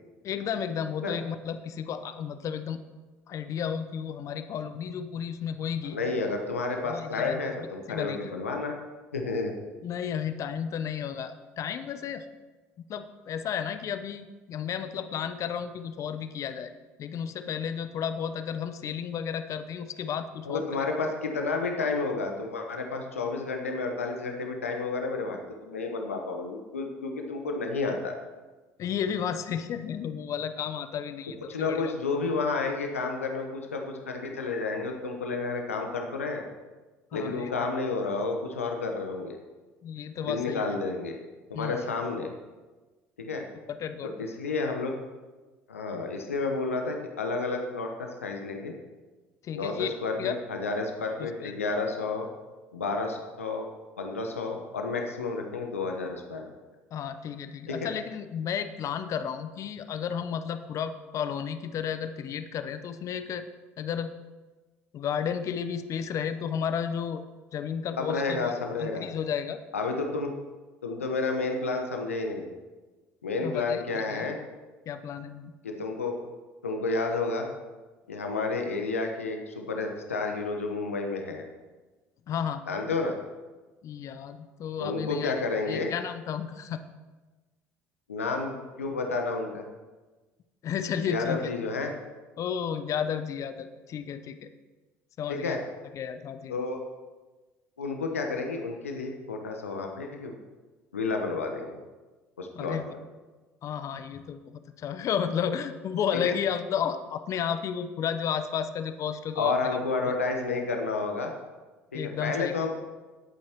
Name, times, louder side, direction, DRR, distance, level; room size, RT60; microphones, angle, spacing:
voice 1, 0.2-2.8 3.3-6.0 6.8-7.4 7.9-8.3 9.8-12.2 12.9-16.7 17.0-20.7 28.8-31.9 37.1-37.5 39.8-40.6 41.5-41.8 43.7-44.1 49.4-49.9 50.2-50.4 51.2-51.5 56.9-63.5 63.8-64.1 64.9-67.2 67.5-68.5 68.8-69.6 73.4-73.8 74.1-74.3 74.9-75.5 82.3-82.6 83.8-86.8 90.6-91.5 92.4-94.5 95.2-95.6 95.9-96.6 102.6-102.8 103.6-104.4 104.8-109.8 110.1-110.2 111.9-112.7, left 8 dB, 45° left, 10 dB, 0.8 m, -32 dB
voice 2, 5.8-8.8 9.1-9.6 20.4-28.1 31.5-36.4 37.1-39.4 40.2-41.2 41.5-42.3 43.2-43.4 44.4-44.9 45.7-48.7 49.5-52.3 52.7-53.7 54.0-56.5 57.7-57.9 67.9-69.1 69.7-70.3 70.8-72.5 73.2-74.4 75.6-76.3 76.6-77.5 78.1-81.4 82.7-83.2 84.8-85.9 88.1-89.6 91.1-91.9 95.3-95.6 96.5-96.8 97.8-100.3 100.9-101.7 102.4-103.0 106.2-106.4 109.4-111.3 111.9-112.7, left 3 dB, 85° left, 3 dB, 1.1 m, -31 dB
19.0 x 8.7 x 3.0 m, 1.2 s
figure-of-eight pair, 60°, 7 cm